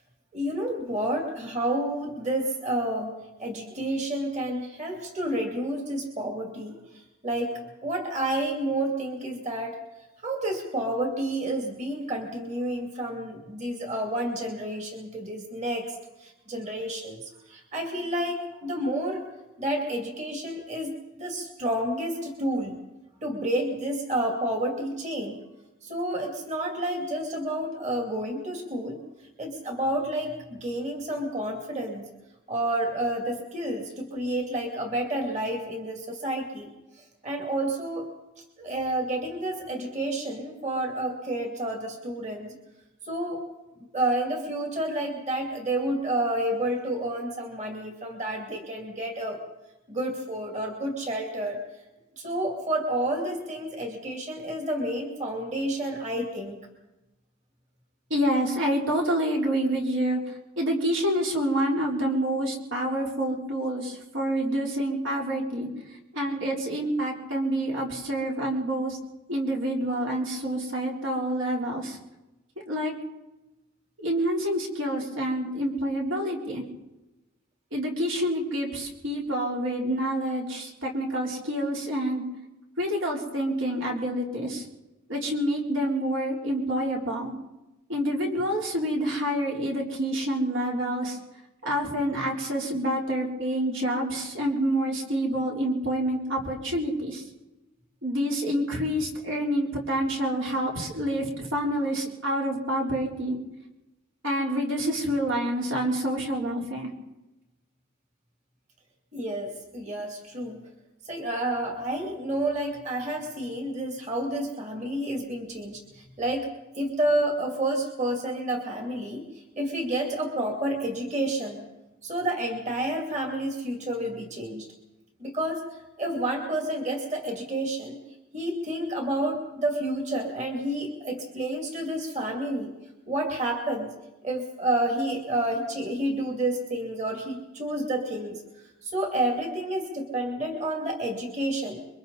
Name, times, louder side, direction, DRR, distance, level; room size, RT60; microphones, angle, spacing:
voice 1, 0.3-9.8 10.2-19.2 19.6-22.8 23.2-25.4 25.8-29.0 29.4-32.0 32.5-36.7 37.2-38.1 38.6-42.5 43.1-43.4 43.9-49.4 49.9-51.6 52.2-56.6 109.1-110.6 111.1-116.5 116.7-119.2 119.6-121.6 122.0-124.7 125.2-125.6 126.0-128.0 128.3-132.7 133.1-133.9 134.2-138.4 138.8-141.8, right 1 dB, 35° right, 1 dB, 2.7 m, -30 dB
voice 2, 58.1-60.2 60.6-65.7 66.1-69.0 69.3-72.0 72.6-73.0 74.0-76.6 77.7-82.2 82.8-84.6 85.1-87.3 87.9-91.2 91.6-97.2 98.0-103.3 104.2-106.9, right 1 dB, 65° right, -1 dB, 3.8 m, -27 dB
27.5 x 23.5 x 4.1 m, 1.0 s
head